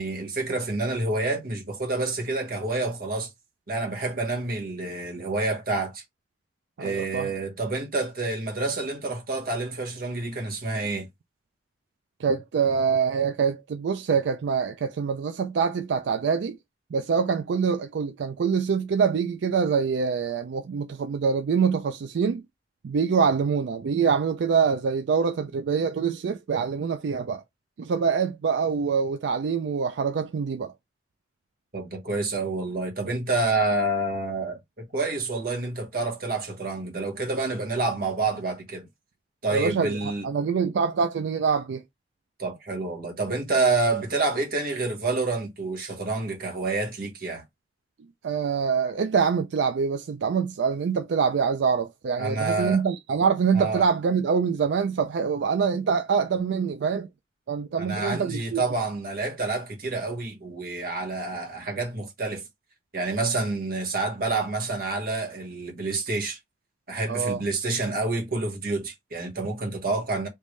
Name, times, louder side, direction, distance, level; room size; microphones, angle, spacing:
voice 1, 0.0-3.3 3.7-6.0 6.8-11.1 31.7-38.9 39.4-40.2 42.4-47.4 52.2-52.8 53.5-53.8 57.8-62.4 62.9-66.4 66.9-70.3, right 3 dB, 55° right, 1.3 m, -28 dB
voice 2, 6.8-7.3 12.2-16.6 16.9-22.4 22.8-27.4 27.8-30.7 39.5-41.8 48.2-57.1 57.5-58.6 67.1-67.4, right 6 dB, 85° right, 0.4 m, -25 dB
3.4 x 2.6 x 3.1 m
head